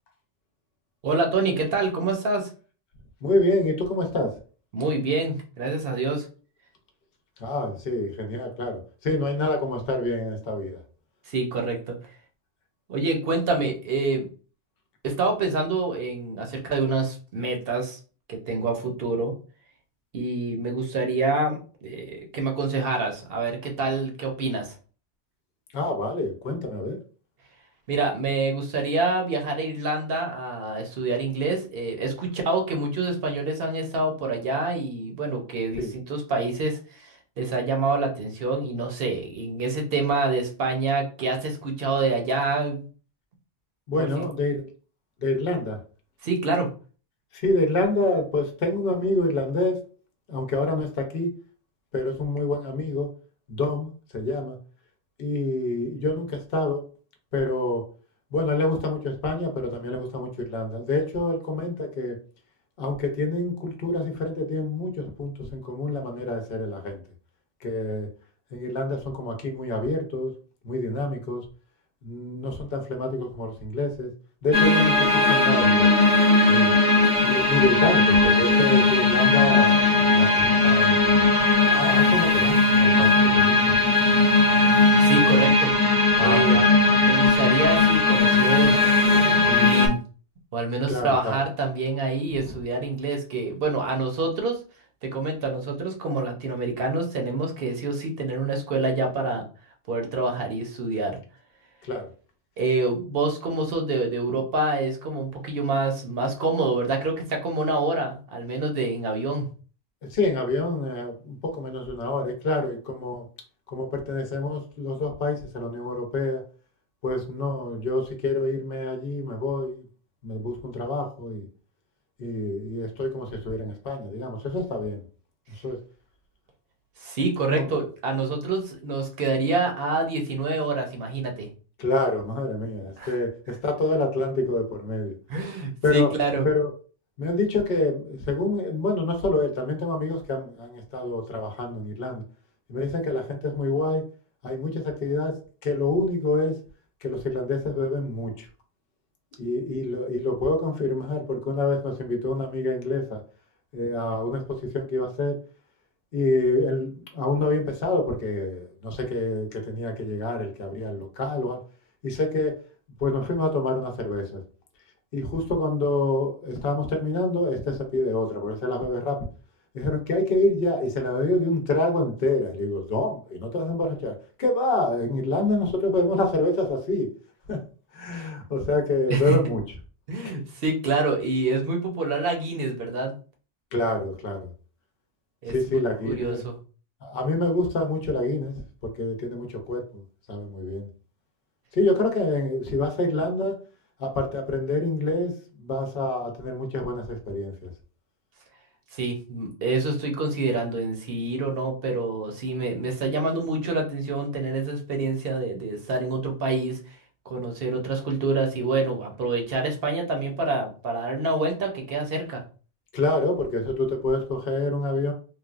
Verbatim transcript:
Hola Tony, ¿qué tal? ¿Cómo estás? Muy bien, ¿y tú cómo estás? Muy bien, gracias a Dios. Ah, sí, genial, claro. Sí, no hay nada como estar bien en esta vida. Sí, correcto. Oye, cuéntame, eh, estaba pensando en acerca de unas metas que tengo a futuro y me gustaría eh, que me aconsejaras, a ver qué tal, qué opinas. Ah, vale, cuéntame, a ver. Mira, me gustaría viajar a Irlanda a estudiar inglés. Eh, he escuchado que muchos españoles han estado por allá y bueno, que Sí. distintos países les ha llamado la atención y no sé, en ese tema de España, ¿qué has escuchado de allá? Por Bueno, si... de, de Irlanda. Sí, claro. Sí, de Irlanda, pues tengo un amigo irlandés, aunque ahora no está aquí, pero es un muy buen amigo, Dom se llama, y yo nunca he estado, pero bueno, a él le gusta mucho España, pero también le gusta mucho Irlanda. De hecho, él comenta que aunque tienen culturas diferentes, tienen muchos puntos en común la manera de ser de la gente, que en Irlanda son como aquí muy abiertos, muy dinámicos, no son tan flemáticos como los ingleses. De hecho, ellos no se sienten nada ingleses, ni, ni, ni británicos, porque es que Irlanda naci- am, ha, ha hecho natural al país que tiene. Sí, correcto. Eh, Habla, Me gustaría sí conocer y o al menos claro, claro. trabajar también ahí y estudiar inglés, que bueno, a nosotros, te comento, a nosotros como latinoamericanos tenemos que sí o sí tener una escuela ya para poder trabajar y estudiar. Claro. Eh, vos como sos de, de Europa es como un poquillo más, más cómodo, ¿verdad? Creo que está como una hora, al menos de en avión. Sí, en avión eh, un poco menos de una hora, y claro, y como, como pertenecemos los dos países a la Unión Europea, pues no, yo si quiero irme allí me voy, me busco un trabajo y, y- y estoy como si estuviera en España, digamos, eso está bien. Eso es, Sí, con- correcto. A nosotros nos quedaría a diecinueve horas, imagínate. claro, madre mía, es que está todo el Atlántico de por medio. Sí, Pero, claro. pero me han dicho que, según, bueno, no solo él, también tengo amigos que han, han estado trabajando en Irlanda. Y me dicen que la gente es muy guay, hay muchas actividades, que lo único es que los irlandeses beben mucho. Y, y lo, y lo puedo confirmar porque una vez nos invitó una amiga inglesa eh, a una exposición que iba a hacer y él aún no había empezado porque no sé qué, qué tenía que llegar, el que abría el local o algo. Y sé que, pues nos fuimos a tomar unas cervezas. Y justo cuando estábamos terminando, este se pide otra, porque se la bebe rápido. Dijeron que hay que ir ya, y se la bebió de un trago entera. Y le digo, no, y no te vas a emborrachar. ¿Qué va? En Irlanda nosotros bebemos las cervezas así. O sea que beben mucho. Sí, claro. Y es muy popular la Guinness, ¿verdad? Claro, claro. Sí, Es sí, muy la Guinness. curioso. A a mí me gusta mucho la Guinness porque tiene mucho cuerpo, sabe muy bien. Sí, yo creo que en- si vas a Irlanda, aparte de aprender inglés, vas a, a tener muchas buenas experiencias. Sí, mm, eso estoy considerando en si ir o no, pero sí, me, me está llamando mucho la atención tener esa experiencia de, de estar en otro país, conocer otras culturas y bueno, aprovechar España también para, para dar una vuelta que queda cerca. Claro, porque eso tú te puedes coger un avión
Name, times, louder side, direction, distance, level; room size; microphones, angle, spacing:
voice 1, 1.0-2.5 4.7-6.3 11.3-12.0 12.9-14.3 15.0-18.0 18.3-19.3 20.1-24.7 27.9-42.8 44.0-44.2 46.2-46.7 85.0-85.7 86.2-86.6 87.0-90.0 90.5-94.6 95.0-99.4 99.9-101.2 102.6-109.5 127.0-131.5 133.0-133.2 135.3-136.5 178.1-178.3 179.1-179.5 180.1-183.1 185.4-185.5 186.1-186.5 198.9-206.8 207.3-212.4, right 3 dB, 55° right, 0.9 m, -27 dB
voice 2, 3.2-4.3 7.4-10.8 25.7-27.0 35.7-35.9 43.9-44.7 45.2-45.8 47.3-49.8 50.3-51.3 51.9-53.1 53.5-54.6 55.2-56.8 57.3-57.8 58.3-62.2 62.8-67.0 67.6-68.1 68.5-70.3 70.6-71.4 72.0-74.1 74.4-75.9 76.5-76.7 77.0-79.8 80.1-81.2 81.7-83.8 86.2-86.7 90.9-91.4 101.8-102.1 110.1-113.2 113.7-116.4 117.0-119.8 120.2-121.5 122.2-125.0 125.6-125.8 127.5-127.7 131.8-135.1 135.8-136.1 136.4-136.7 137.2-142.2 142.7-144.0 144.4-145.4 145.6-146.6 147.0-148.5 149.4-153.2 153.7-155.4 156.1-161.6 162.0-162.5 163.0-164.4 165.1-169.3 169.7-177.1 177.5-177.6 177.9-179.6 180.2-180.3 183.7-184.5 185.5-186.4 187.0-188.5 188.8-189.8 190.3-190.9 191.7-193.5 194.0-197.7 212.9-215.1, left 2 dB, 55° left, 0.8 m, -27 dB
sound 1, 74.5-89.9, left 3 dB, 10° right, 0.4 m, -18 dB
3.2 x 2.3 x 2.4 m
omnidirectional pair, 1.2 m